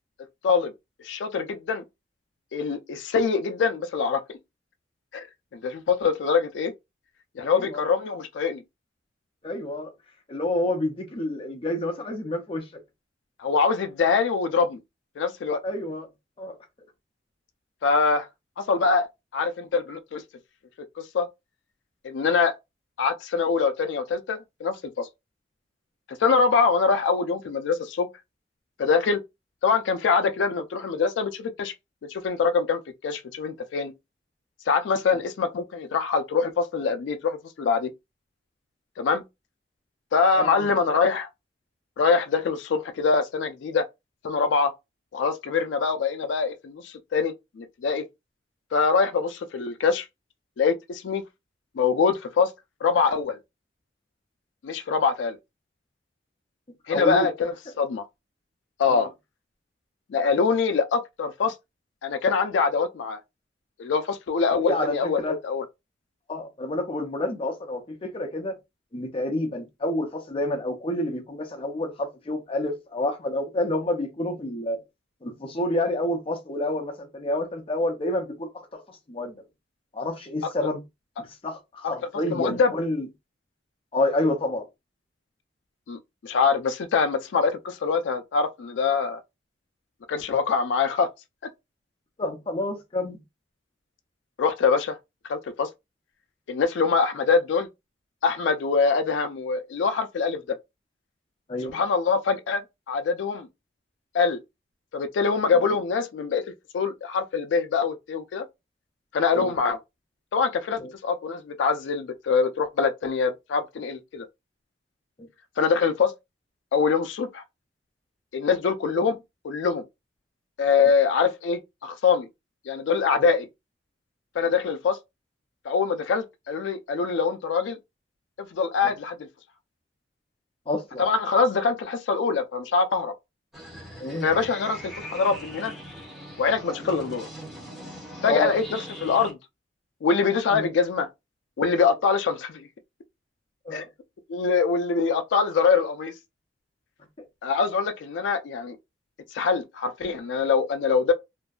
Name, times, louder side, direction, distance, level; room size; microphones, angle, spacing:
voice 1, 1.0-1.8 2.5-4.2 5.1-5.2 5.6-6.7 7.4-8.6 13.4-14.8 15.2-15.6 17.8-18.3 18.6-20.2 21.0-21.3 22.0-22.6 23.0-25.1 26.2-28.1 28.8-29.2 29.6-31.7 32.1-33.9 34.7-37.9 39.0-39.2 40.1-41.3 42.0-43.9 44.2-44.7 45.1-48.0 48.7-50.1 50.6-51.2 51.8-52.5 52.8-53.4 54.6-55.4 56.9-58.0 58.8-59.1 60.1-61.5 62.0-63.2 63.8-65.6 82.3-82.7 85.9-89.2 90.1-91.1 94.4-95.0 95.3-95.7 96.5-97.7 98.2-100.6 101.7-103.5 104.1-104.4 104.9-106.4 106.7-108.5 109.1-109.8 110.3-114.3 115.6-116.1 116.7-117.4 118.3-119.2 119.4-119.8 120.6-122.3 122.7-123.5 124.4-125.0 125.7-127.8 128.4-129.2 131.0-133.1 134.2-135.7 136.4-137.3 138.2-138.6 139.0-139.4 140.0-141.1 141.6-142.7 143.7-143.8 144.3-146.1 147.4-148.8 149.3-151.1, left 5 dB, 85° left, 0.4 m, -24 dB
voice 2, 7.4-7.9 9.4-9.9 10.3-12.8 15.6-16.1 16.4-16.5 40.3-40.7 56.9-57.3 58.9-59.1 64.5-65.4 66.3-68.6 68.9-74.8 75.2-79.4 79.9-80.8 81.2-83.1 83.9-84.7 92.2-93.2 101.5-101.8 109.4-109.5 110.8-110.9 115.2-115.3 123.2-123.3 128.8-128.9 130.7-131.0 134.0-134.3 138.3-138.6 140.5-140.6 143.7-143.9 147.2-147.3, left 1 dB, 30° left, 0.5 m, -29 dB
sound 1, 133.5-139.3, equal, ahead, 1.1 m, -41 dB
2.5 x 2.1 x 2.3 m
head